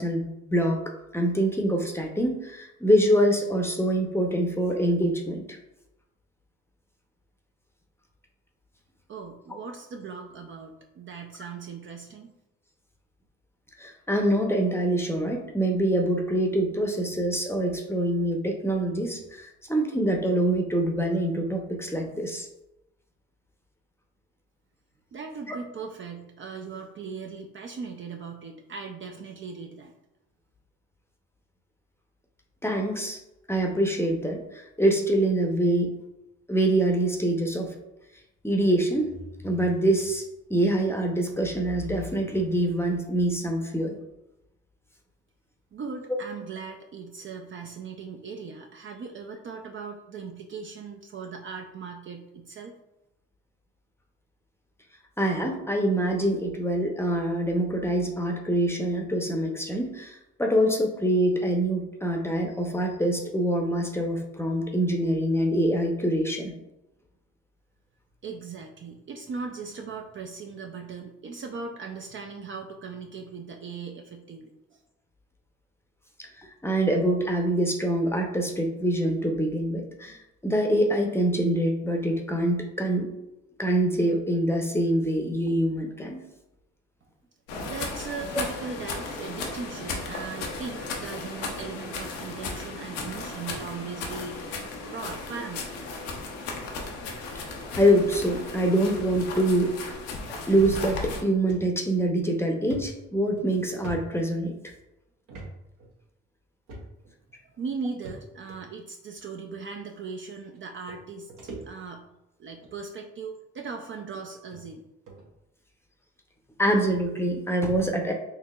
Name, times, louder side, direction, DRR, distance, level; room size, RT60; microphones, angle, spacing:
voice 1, 0.0-5.6 13.8-22.5 25.5-25.6 32.6-33.2 33.5-35.9 36.5-37.7 38.4-39.1 39.4-44.0 55.2-66.5 76.2-83.1 83.6-86.2 97.8-99.8 100.5-104.6 116.6-118.1, right 1 dB, 5° left, 2 dB, 0.7 m, -25 dB
voice 2, 9.1-12.3 25.1-29.9 45.7-52.7 68.2-74.8 87.6-95.7 107.4-112.0 112.4-114.8, right 5 dB, 40° right, 2 dB, 0.4 m, -39 dB
sound 1, 87.5-101.2, left 3 dB, 90° left, 0.7 m, -35 dB
sound 2, 101.5-101.7 102.1-102.2 102.7-104.7 105.3-105.5 105.8-105.9 106.7-107.1 108.0-108.6 109.5-109.6 110.5-110.6 110.9-112.1 112.5-112.8 113.6-113.7 114.1-114.2 114.5-114.6 115.1-115.3, right 2 dB, 70° right, 1.0 m, -42 dB
4.6 x 2.8 x 2.3 m, 0.91 s
supercardioid pair, 65°, 33 cm